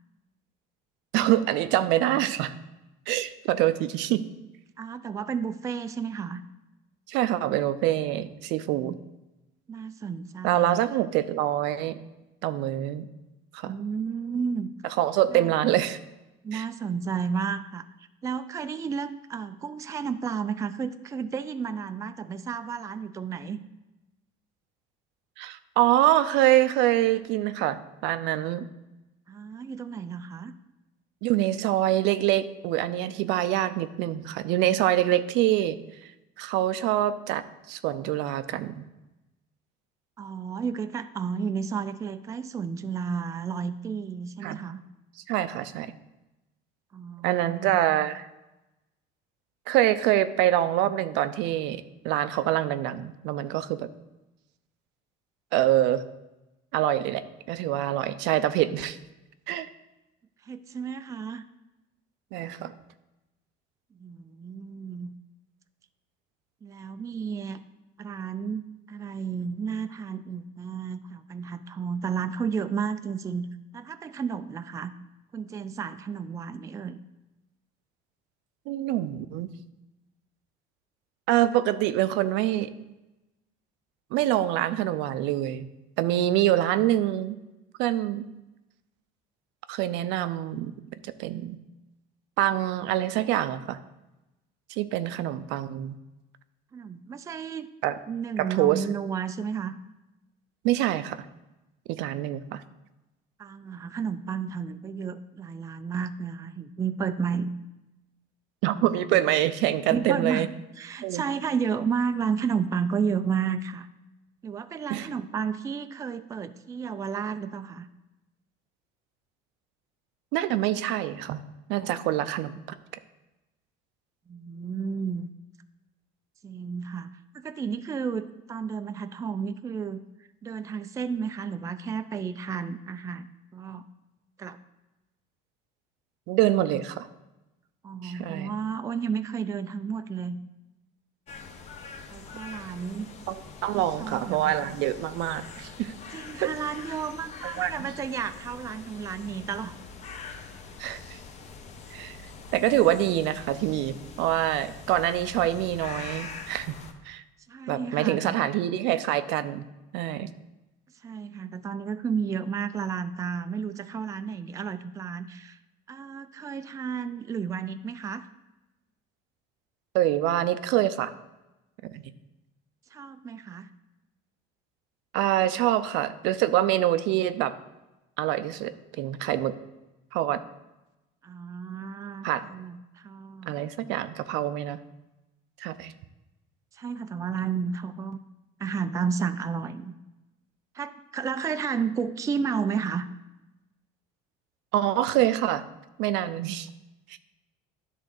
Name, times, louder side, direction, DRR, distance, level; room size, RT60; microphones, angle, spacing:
voice 1, 1.1-2.5 3.1-4.2 7.1-8.9 10.4-12.0 12.4-13.1 13.5-13.7 15.0-16.0 16.5-16.7 25.4-28.7 31.2-35.8 36.4-38.8 44.4-44.6 45.3-45.9 47.2-48.3 49.7-53.9 55.5-56.0 56.7-59.0 59.5-59.7 62.3-62.7 78.7-79.5 81.3-82.7 84.1-85.7 86.0-87.4 87.8-88.3 89.7-90.7 91.0-91.6 92.4-93.8 94.7-96.0 97.8-98.0 98.4-98.8 100.6-101.3 101.9-102.6 108.6-110.5 111.0-111.2 114.9-115.1 120.3-121.4 121.7-122.8 136.3-137.1 138.0-138.5 143.3-145.9 146.4-146.5 147.6-147.7 150.8-151.2 151.9-152.2 152.5-156.7 157.1-157.2 157.7-159.6 159.9-160.3 169.9-171.1 171.8-172.0 175.1-177.5 178.2-179.6 180.1-180.4 182.2-182.4 183.5-184.8 185.6-185.9 194.7-195.6 196.0-196.7 197.1-197.2, right 13 dB, 75° right, 13 dB, 0.5 m, -25 dB
voice 2, 4.8-6.4 8.7-9.0 9.7-10.8 13.6-14.7 15.3-15.5 16.4-23.6 29.3-30.5 40.2-44.8 46.9-48.1 60.4-61.4 63.9-65.1 66.6-67.6 68.0-74.9 75.3-77.0 96.7-97.7 98.1-99.8 103.4-107.5 108.8-109.2 109.9-110.5 110.8-113.9 114.4-117.9 121.8-121.9 124.3-125.3 126.4-130.0 130.4-133.3 133.5-133.9 134.4-134.6 136.4-136.8 137.8-140.4 142.1-143.1 143.7-144.8 146.1-149.8 157.5-158.4 161.0-165.6 165.9-168.3 172.9-173.7 181.2-183.6 186.7-188.2 188.6-190.0 190.7-193.1, right 6 dB, 15° right, 11 dB, 0.3 m, -32 dB
sound 1, 141.3-156.9, left 4 dB, 35° left, 0.9 m, -44 dB
10.5 x 3.6 x 6.4 m, 1.0 s
cardioid pair, 130°, 19 cm